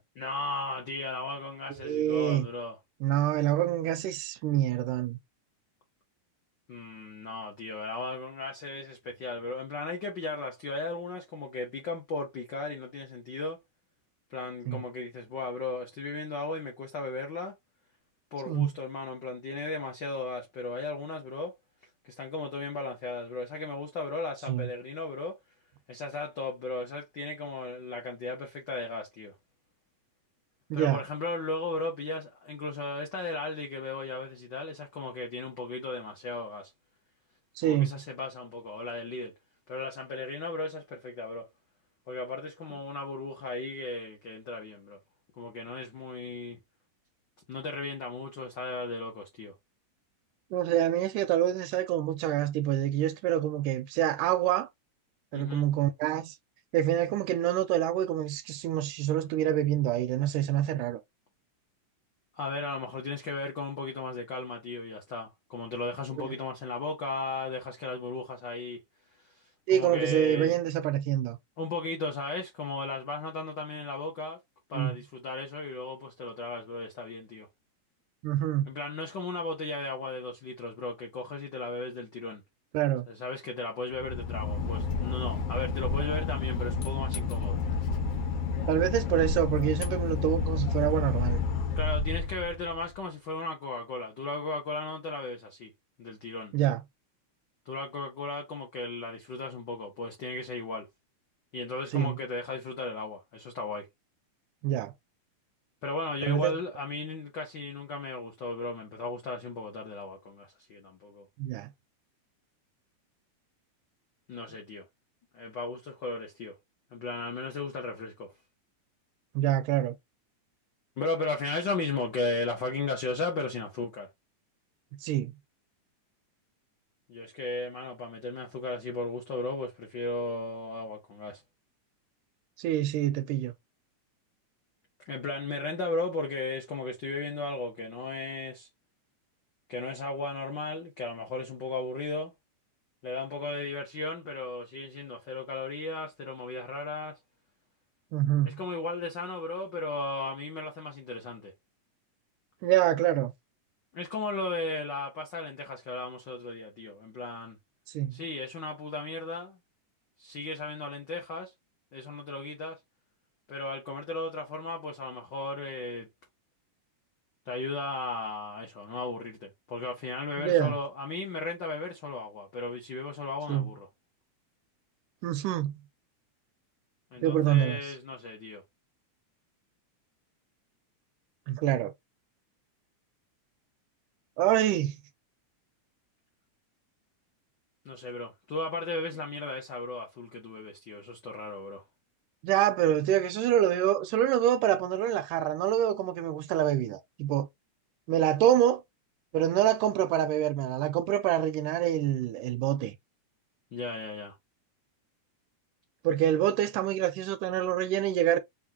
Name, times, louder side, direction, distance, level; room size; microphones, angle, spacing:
voice 1, 0.2-2.8 6.7-13.6 14.3-17.5 18.3-21.5 22.0-25.3 25.9-29.3 30.7-36.7 37.6-39.3 39.7-41.5 42.1-45.0 45.4-46.6 47.5-49.5 55.3-55.6 62.4-68.8 69.2-69.4 69.7-70.6 71.6-74.4 74.7-77.5 78.7-82.4 83.1-87.6 91.8-95.7 96.0-96.5 97.7-100.9 101.5-103.9 105.8-111.3 114.3-114.8 115.3-116.6 116.9-118.3 121.0-124.1 127.1-131.4 135.0-138.7 139.7-142.3 143.0-147.2 148.5-151.5 153.9-157.6 158.1-159.6 160.2-161.5 161.9-162.8 163.5-166.1 167.5-173.9 177.1-178.6 187.8-191.8 203.7-204.3, left 3 dB, 85° left, 1.0 m, -36 dB
voice 2, 1.8-2.5 3.0-5.2 14.7-14.8 18.5-18.7 24.5-24.7 30.7-31.0 37.6-38.0 50.5-54.7 55.3-56.4 56.7-61.0 66.2-66.4 69.7-71.4 74.7-75.0 78.2-78.7 82.7-83.1 88.7-91.4 96.5-96.8 101.9-102.2 104.6-104.9 106.3-106.5 111.4-111.7 119.4-120.0 125.0-125.3 132.6-133.5 148.1-148.6 152.6-153.3 157.9-158.2 170.4-170.8 173.5-173.7 175.2-175.7 177.2-177.9 181.5-181.9 184.4-185.0 192.4-197.5 198.1-198.8 199.3-203.0 206.0-208.4, right 12 dB, 85° right, 2.1 m, -26 dB
Boat Water vehicle / Engine, 83.9-92.9, left 5 dB, 65° left, 1.5 m, -30 dB
6.3 x 2.3 x 2.9 m
omnidirectional pair, 3.6 m